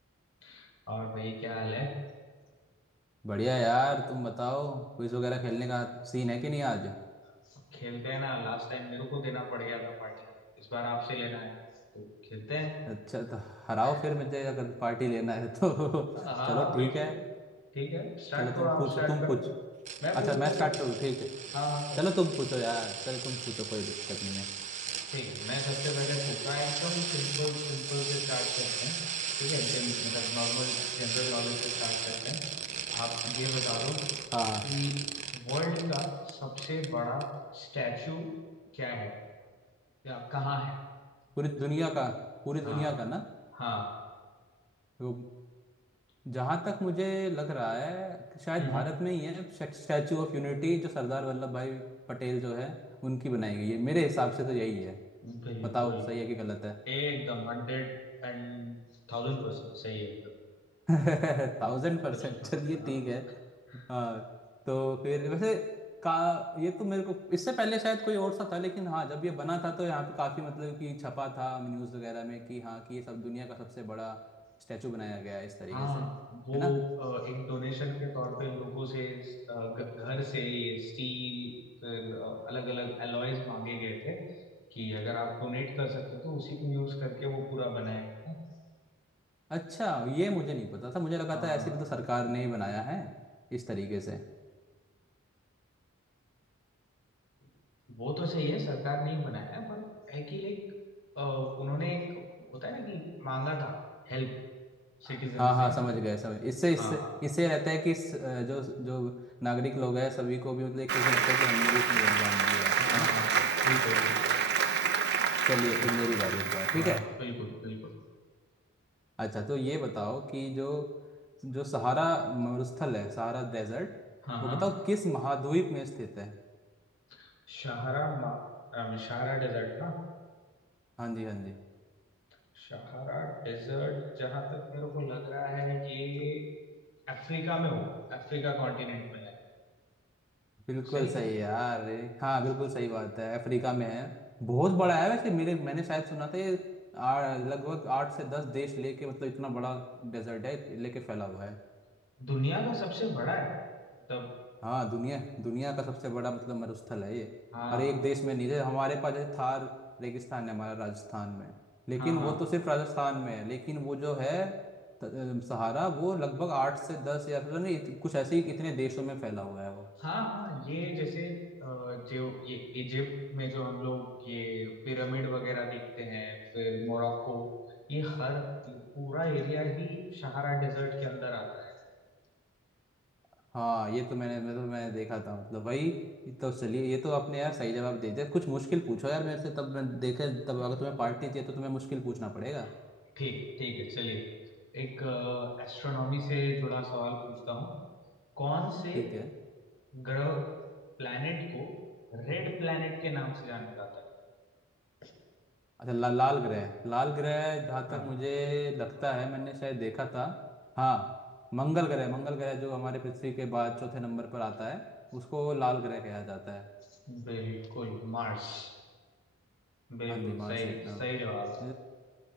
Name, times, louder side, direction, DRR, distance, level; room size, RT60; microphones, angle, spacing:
voice 1, 0.4-1.9 7.5-10.3 10.6-11.5 11.9-12.7 13.8-14.0 16.1-17.1 17.7-19.4 20.0-20.7 21.5-22.1 25.1-29.0 29.4-32.4 32.9-34.0 34.6-35.0 35.3-37.3 37.5-38.3 38.7-39.1 40.0-40.7 42.6-42.9 43.5-44.0 48.6-48.9 55.2-56.0 56.9-57.9 58.2-58.8 59.1-60.1 62.1-62.5 62.8-63.0 63.7-63.9 75.7-81.5 81.8-84.2 84.7-88.4 91.3-91.7 97.9-100.6 101.1-103.7 104.1-104.3 105.0-106.0 106.8-107.1 112.8-114.1 115.7-115.9 116.7-117.9 124.2-124.7 127.1-128.4 128.7-129.9 132.5-136.4 137.1-139.3 140.8-141.1 152.2-153.5 154.1-154.3 157.5-157.9 162.0-162.4 170.0-177.4 177.9-181.7 190.6-190.7 192.6-192.7 193.2-194.2 194.7-197.7 198.4-199.1 199.9-200.4 201.0-201.7 202.1-203.9 205.0-205.1 207.9-208.0 217.1-218.7 219.9-221.7, left 1 dB, 65° left, 1 dB, 6.3 m, -35 dB
voice 2, 3.2-6.9 12.9-17.1 18.4-19.4 20.1-21.3 22.0-24.5 34.3-34.7 41.4-42.2 42.4-43.2 45.0-45.3 46.2-52.8 53.0-54.9 55.6-56.8 60.9-63.3 63.9-64.2 64.7-65.7 66.0-74.2 74.7-76.0 76.5-76.7 89.5-93.1 93.5-94.2 105.0-113.1 115.4-117.1 119.2-120.9 121.4-123.9 124.4-126.3 131.0-131.5 140.7-144.1 144.4-146.6 146.9-151.6 154.6-157.3 157.7-159.7 160.0-161.5 161.9-164.6 165.0-169.9 183.5-186.0 186.3-192.7 198.9-199.3 205.8-210.4 210.8-211.1 211.5-214.8 215.1-216.6 220.1-221.0 221.6-221.7, equal, ahead, 2 dB, 1.4 m, -33 dB
sound 1, 19.8-36.3 36.6-36.9 37.2-37.3, right 8 dB, 35° right, 1.2 m, -36 dB
Applause, 110.9-117.0, right 7 dB, 50° right, 1.4 m, -28 dB
25.0 x 22.0 x 7.3 m, 1.5 s
head